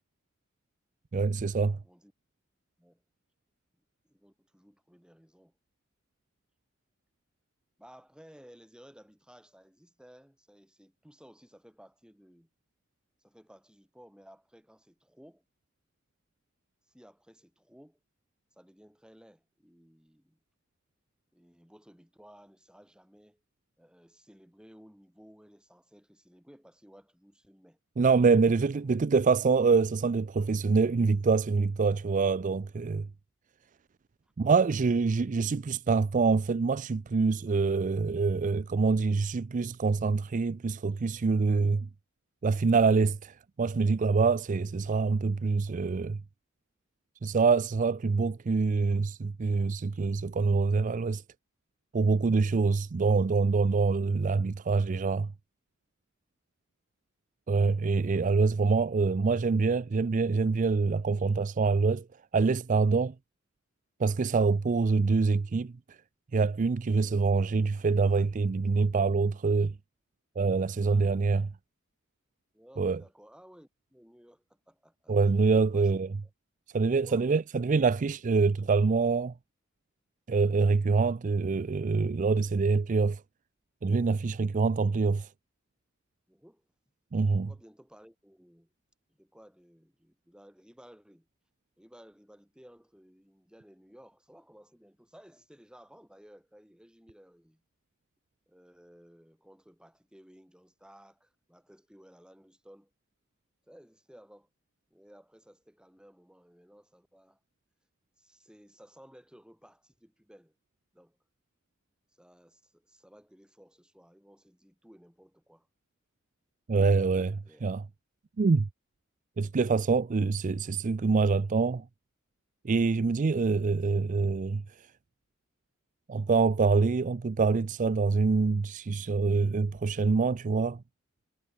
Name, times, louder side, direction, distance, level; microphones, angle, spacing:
voice 1, 1.1-1.8 28.0-33.1 34.4-41.9 42.4-46.2 47.2-51.2 51.9-55.3 57.5-62.1 62.3-63.1 64.0-66.0 66.3-69.7 70.4-71.5 72.8-73.0 75.1-76.1 76.7-79.3 80.3-83.2 83.8-85.3 87.1-87.5 116.7-117.8 118.4-118.7 119.4-121.8 122.6-124.9 126.1-130.8, right 4 dB, 40° right, 0.4 m, -25 dB
voice 2, 1.8-2.1 2.8-3.0 3.7-5.6 7.8-12.5 13.2-15.4 16.8-18.0 18.5-20.4 21.3-23.4 23.8-27.8 28.4-28.9 72.5-75.1 75.7-76.0 77.1-77.3 86.3-86.7 87.4-88.7 89.1-91.3 91.8-97.6 98.5-102.9 103.7-104.5 104.9-107.4 108.2-110.6 110.9-111.2 112.2-115.7 117.4-117.7, equal, 5° right, 6.6 m, -57 dB
head